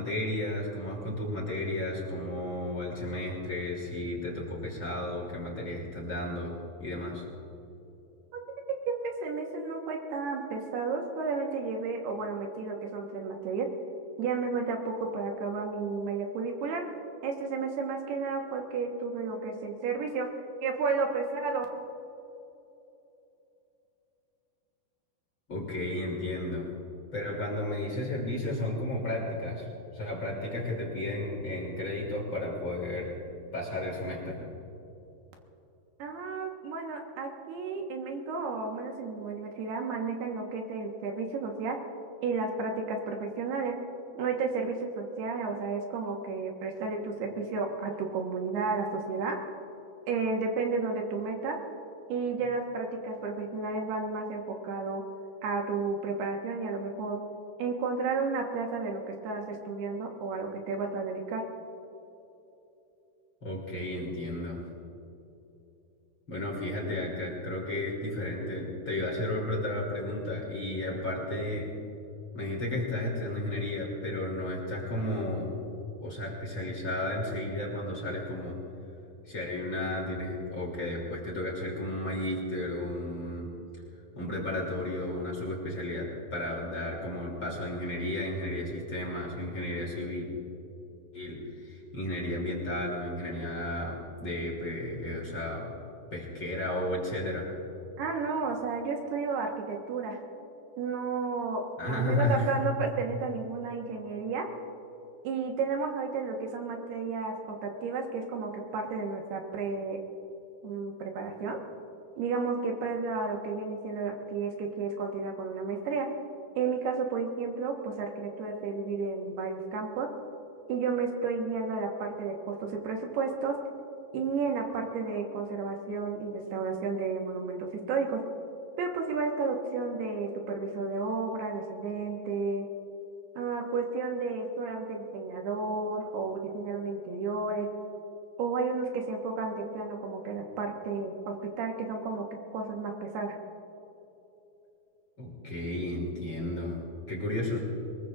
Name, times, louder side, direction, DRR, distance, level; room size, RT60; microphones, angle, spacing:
voice 1, 0.0-6.5 6.8-7.2 25.5-26.7 27.1-29.7 29.9-33.2 33.5-34.5 63.4-64.6 66.3-71.7 72.3-75.5 76.0-78.6 79.3-83.5 84.1-90.3 91.1-95.7 96.1-97.5 101.8-102.4 145.2-147.6, left 1 dB, 30° left, -3 dB, 3.2 m, -33 dB
voice 2, 8.9-13.7 14.2-16.8 17.2-20.3 20.6-21.7 36.0-41.8 42.2-43.8 44.1-49.4 50.1-51.6 52.1-55.0 55.4-57.2 57.6-61.4 98.0-100.2 100.8-101.6 101.9-104.5 105.2-110.0 110.6-111.6 112.2-116.1 116.6-120.1 120.7-123.6 124.1-128.2 128.8-132.7 133.4-137.7 138.4-142.3 142.5-143.4, right 4 dB, 75° right, 2 dB, 3.2 m, -32 dB
23.5 x 21.5 x 2.5 m, 2.9 s
omnidirectional pair, 4.8 m